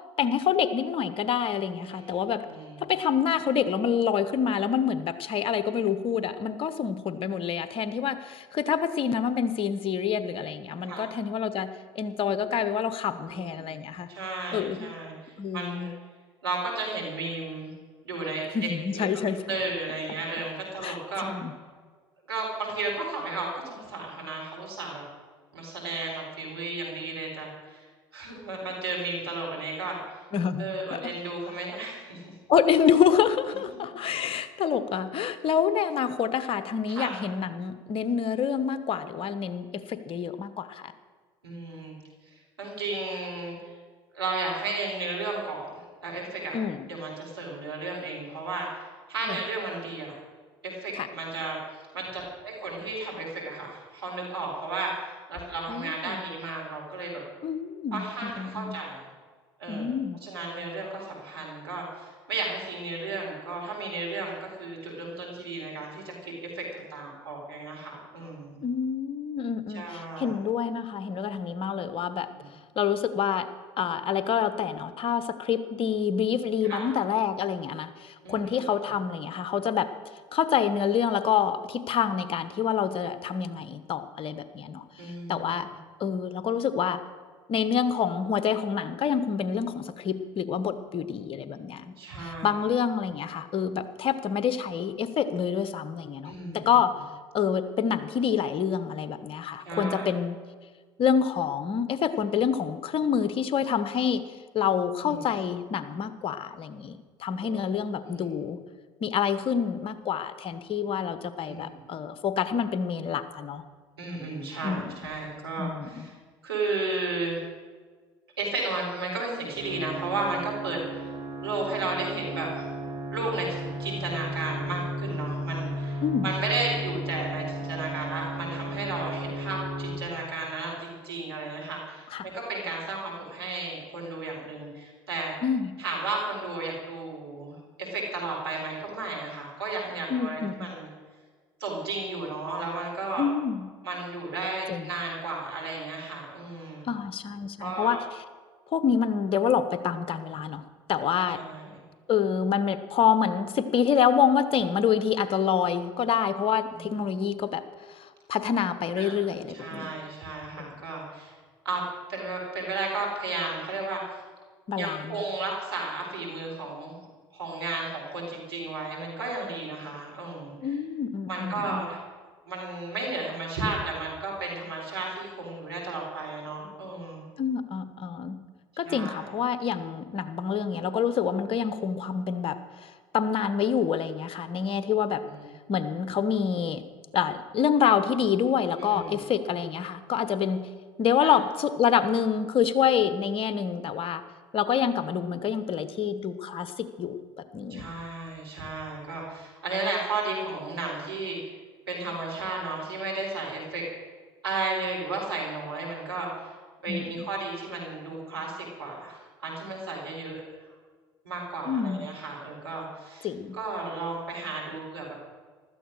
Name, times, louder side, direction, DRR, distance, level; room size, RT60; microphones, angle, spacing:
voice 1, 0.2-2.5 2.8-14.1 14.5-14.9 15.4-16.0 18.5-19.6 20.8-21.5 30.3-31.1 31.4-31.5 32.5-40.9 46.5-46.9 49.3-49.4 50.9-51.1 55.7-56.3 57.4-58.8 59.7-60.2 68.6-72.3 72.8-73.5 73.8-79.9 80.3-85.7 86.0-87.0 87.5-97.0 97.3-100.4 101.0-104.2 104.5-108.6 109.0-113.6 114.6-115.0 115.6-116.1 126.0-126.3 132.1-132.3 135.4-135.8 140.1-140.8 143.2-143.7 144.7-145.0 146.8-148.2 148.7-150.6 150.9-151.4 152.1-157.6 157.9-159.9 160.6-160.8 164.7-165.2 170.6-171.9 177.4-178.4 178.8-185.2 185.7-186.8 187.1-190.7 191.0-194.2 194.5-197.2 197.5-197.9 206.9-207.3 211.6-212.1 213.2-213.6, left 8 dB, 50° left, 13 dB, 1.1 m, -27 dB
voice 2, 1.8-2.2 2.5-2.8 10.8-11.1 13.2-13.7 14.1-15.9 16.4-17.7 18.0-18.7 18.9-19.0 19.5-21.3 22.3-25.1 25.5-30.2 30.6-32.3 33.8-33.9 36.9-37.1 41.4-41.9 42.6-43.7 44.1-46.6 46.9-50.2 50.6-51.6 51.9-57.2 57.9-59.0 59.6-59.9 60.2-68.6 69.7-70.3 72.3-72.5 76.6-76.9 78.2-78.4 85.0-85.5 92.0-92.5 96.2-96.7 99.6-100.1 105.0-105.2 107.4-107.7 108.1-108.2 111.4-111.6 114.0-116.1 116.4-117.4 118.4-121.1 121.4-122.7 123.1-132.1 132.3-135.3 135.8-140.9 141.6-143.3 143.8-146.9 147.6-148.0 151.2-151.7 156.8-156.9 159.0-159.2 159.5-161.3 161.6-161.8 162.1-164.2 164.8-167.0 167.3-170.7 171.3-172.0 172.5-177.2 178.7-179.3 185.2-185.4 188.8-189.2 191.2-191.3 197.7-201.4 201.9-203.8 204.4-206.5 206.8-210.4 211.2-215.1, right 3 dB, 90° right, -1 dB, 4.1 m, -34 dB
sound 1, 119.5-129.9, equal, 50° right, 4.6 m, -34 dB
15.5 x 12.5 x 6.4 m, 1.5 s
hypercardioid pair, 65°, 12 cm